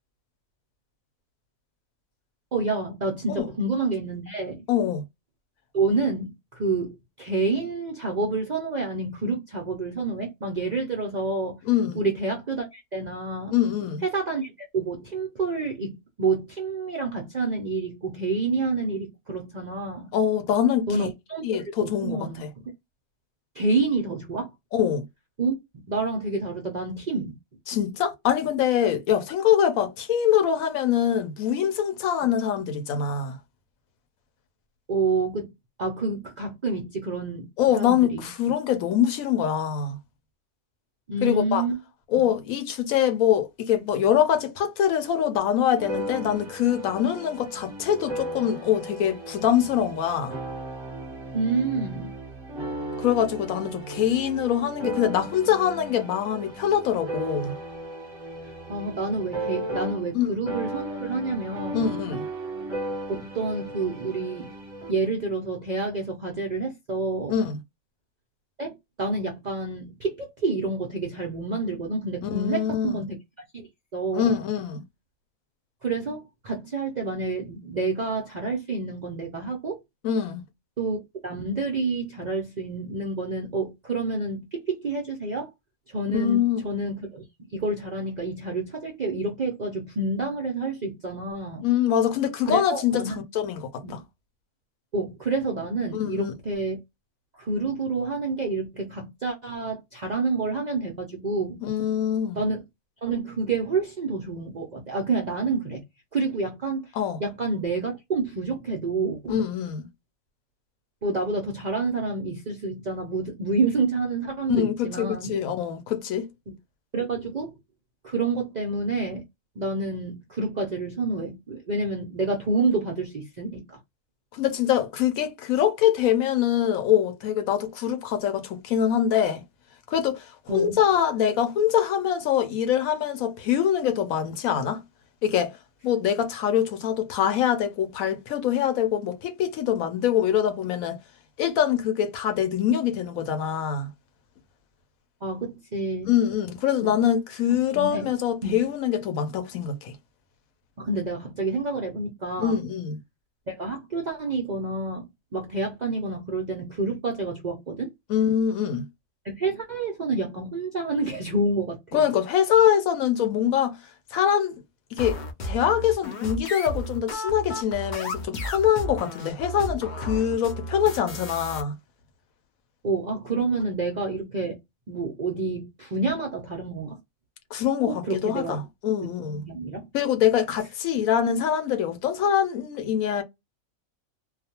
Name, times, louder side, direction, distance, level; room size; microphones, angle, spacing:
voice 1, 2.5-4.6 5.7-11.6 11.9-13.5 14.0-20.1 20.9-22.4 23.5-24.5 25.4-25.6 25.9-27.3 32.2-32.3 34.9-35.5 35.8-37.5 37.7-38.3 41.1-41.8 42.2-42.3 51.3-52.1 58.7-61.9 63.1-64.5 64.9-67.3 68.6-73.2 73.5-73.7 73.9-74.4 75.8-79.8 80.8-85.5 85.9-87.2 87.5-91.6 92.5-93.2 93.8-94.0 94.9-96.8 97.4-101.6 102.4-102.6 103.0-105.8 106.1-106.8 107.2-109.4 111.0-115.4 116.5-116.6 116.9-117.5 118.0-119.2 119.6-123.8 130.5-130.8 145.2-146.1 146.8-146.9 147.7-148.1 148.4-148.6 150.8-152.6 153.5-155.1 155.3-157.9 159.2-162.0 172.8-174.6 174.9-177.0 177.9-178.6 179.3-179.8, right 3 dB, 60° right, 0.4 m, -28 dB
voice 2, 4.7-5.0 11.6-12.0 13.5-14.0 20.1-20.9 21.4-22.5 24.7-25.0 27.7-33.4 37.6-40.0 41.2-41.7 42.1-50.3 53.0-57.5 60.1-60.3 61.7-62.3 67.3-67.6 72.2-73.0 74.1-74.8 80.0-80.4 86.1-86.6 91.6-94.0 95.9-96.3 101.6-102.4 106.9-107.2 109.3-109.9 114.5-116.3 124.3-129.4 129.9-134.8 135.2-135.6 135.8-141.0 141.4-143.9 146.0-149.9 152.4-153.0 158.1-158.9 161.9-163.8 164.1-164.6 164.9-165.2 165.4-171.7 177.5-179.4 179.9-183.2, left 9 dB, 75° left, 1.0 m, -24 dB
sound 1, 45.8-60.2 60.5-64.9, right 1 dB, 25° right, 0.7 m, -35 dB
sound 2, 165.0-171.6, left 1 dB, 60° left, 0.5 m, -33 dB
2.4 x 2.3 x 2.8 m
omnidirectional pair, 1.5 m